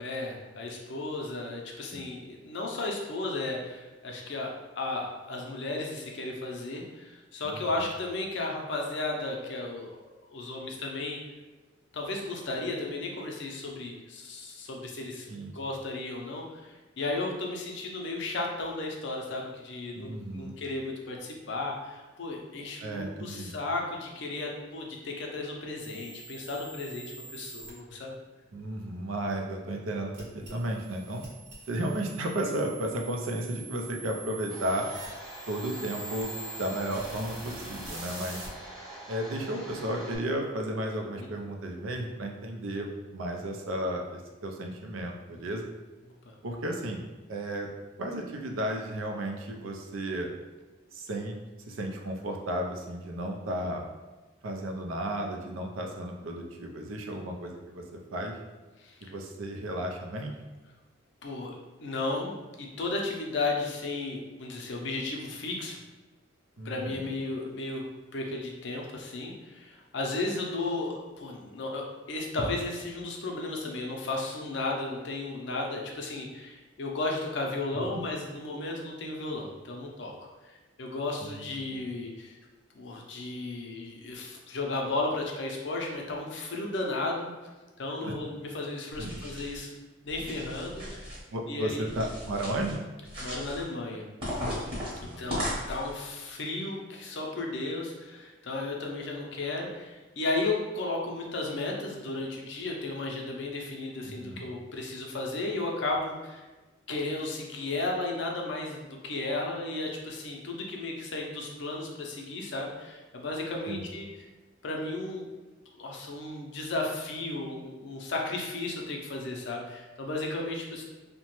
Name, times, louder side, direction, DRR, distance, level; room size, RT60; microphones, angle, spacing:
voice 1, 0.0-10.0 10.3-11.2 11.9-15.3 15.5-28.2 38.1-38.2 41.0-41.3 58.8-59.0 61.2-65.8 66.6-67.8 68.1-80.1 80.4-82.4 82.7-87.5 87.8-91.0 91.5-91.9 93.2-94.1 95.0-95.4 95.7-106.4 106.9-114.1 114.6-115.3 115.8-120.8, left 2 dB, 60° left, 0 dB, 0.5 m, -34 dB
voice 2, 20.0-20.5 22.8-23.5 28.5-31.2 31.7-34.9 35.5-36.3 36.5-38.5 39.1-45.7 46.4-47.0 47.3-47.7 48.0-50.3 50.9-51.4 51.7-53.8 54.4-58.4 59.0-60.3 66.6-67.0 77.7-78.0 81.2-81.9 88.0-88.1 89.0-89.2 91.3-92.8 94.9-95.5 104.0-104.5 113.7-113.9, right 1 dB, 85° right, 2 dB, 0.5 m, -34 dB
sound 1, 25.8-27.7 30.1-38.5, right 3 dB, 65° right, 0.8 m, -44 dB
Domestic sounds home sounds, 34.5-40.2, right 1 dB, 5° left, 0.5 m, -45 dB
sound 2, 88.9-89.6 90.1-91.2 91.9-92.7 93.0-93.6 94.2-96.0, equal, 25° right, 0.9 m, -36 dB
2.9 x 2.1 x 3.0 m, 1.2 s
head